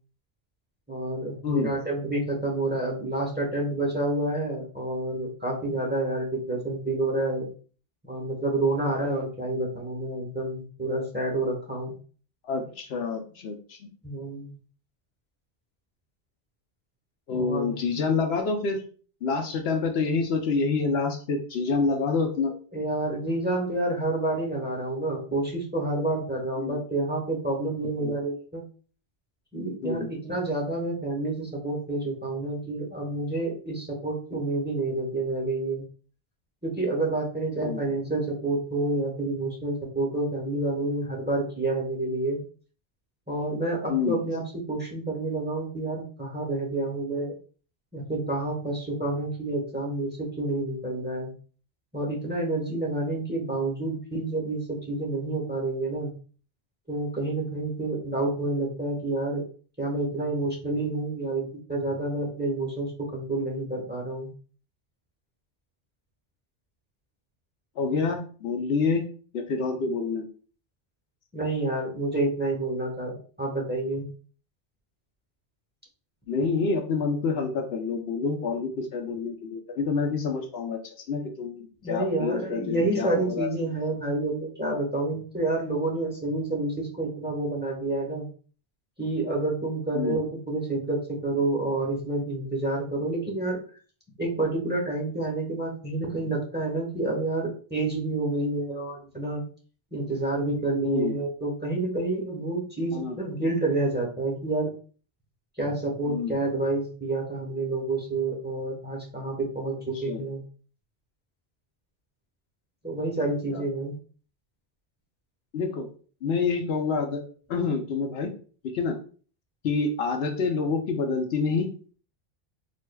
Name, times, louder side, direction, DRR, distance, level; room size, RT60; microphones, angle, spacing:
voice 1, 0.9-7.5 8.0-11.9 14.0-14.5 17.3-17.7 22.7-28.6 29.5-35.8 36.6-42.4 43.3-47.4 47.9-51.3 51.9-56.1 56.9-59.4 59.8-64.3 71.3-74.0 81.8-88.2 89.0-93.6 94.2-99.4 99.9-104.7 105.6-110.4 112.8-113.9, right 2 dB, 10° right, -2 dB, 0.9 m, -29 dB
voice 2, 12.4-13.9 17.3-18.8 19.2-22.5 26.6-26.8 28.0-28.1 29.8-30.1 37.6-37.8 43.9-44.2 67.8-69.0 69.3-70.3 76.3-80.8 81.1-83.5 89.9-90.2 100.8-101.1 102.9-103.2 106.1-106.3 109.9-110.2 113.5-113.6 115.5-115.9 116.2-117.2 117.5-118.3 118.7-119.0 119.6-121.7, left 4 dB, 80° left, 4 dB, 0.9 m, -27 dB
4.5 x 2.5 x 2.2 m, 0.40 s
omnidirectional pair, 1.1 m